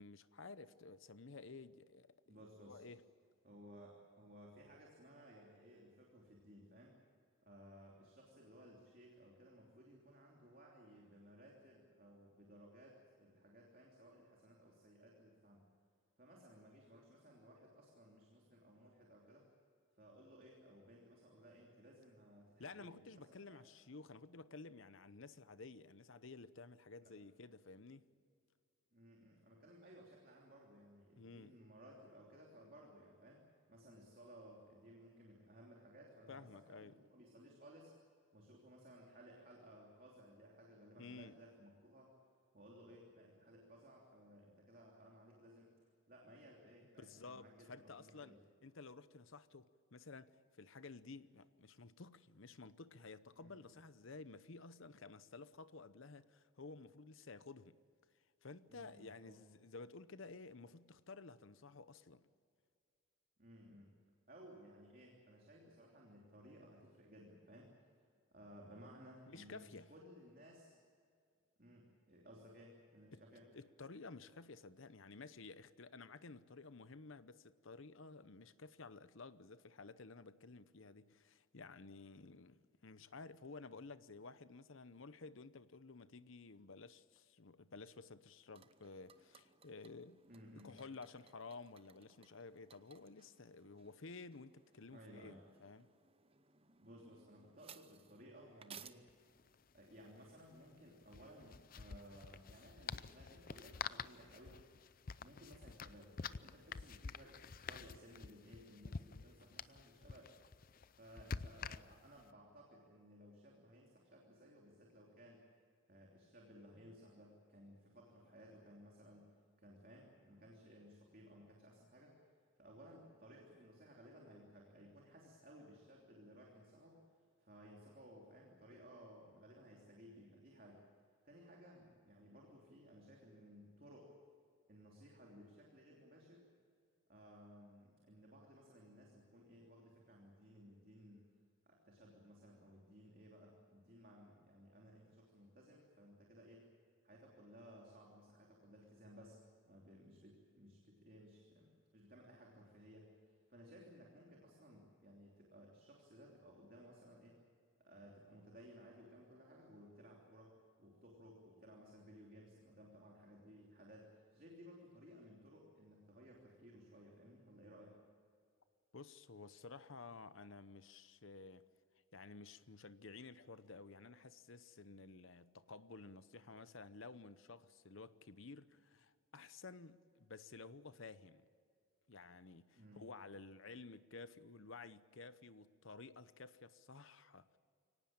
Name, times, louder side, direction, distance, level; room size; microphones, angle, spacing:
voice 1, 0.0-2.4 2.7-3.0 22.6-28.1 31.2-31.6 36.3-37.0 41.0-41.3 47.0-48.4 48.6-57.8 58.4-62.3 69.3-69.9 73.1-73.2 73.5-90.2 90.5-95.9 168.9-171.7 172.1-181.4 182.1-187.6, left 3 dB, 70° left, 0.9 m, -54 dB
voice 2, 2.2-2.8 3.4-6.9 7.4-15.6 16.2-19.5 20.0-23.6 27.0-27.3 28.9-33.4 33.7-37.9 38.3-42.1 42.5-45.7 46.1-48.4 53.4-53.7 58.7-59.4 63.4-63.9 64.3-68.0 68.3-70.8 71.6-73.5 90.3-90.7 94.9-95.4 96.6-99.1 99.7-104.7 105.2-110.3 110.9-115.5 115.9-122.1 122.6-130.8 131.2-134.1 134.7-136.5 137.1-141.2 141.6-146.7 147.0-157.4 157.8-160.5 160.8-168.0 182.7-183.0, equal, 40° right, 3.2 m, -60 dB
sound 1, 88.5-98.9, right 7 dB, 25° right, 0.8 m, -62 dB
sound 2, 99.1-99.2 99.4-99.5 101.0-112.2, left 5 dB, 40° left, 0.5 m, -49 dB
24.0 x 18.0 x 8.8 m
head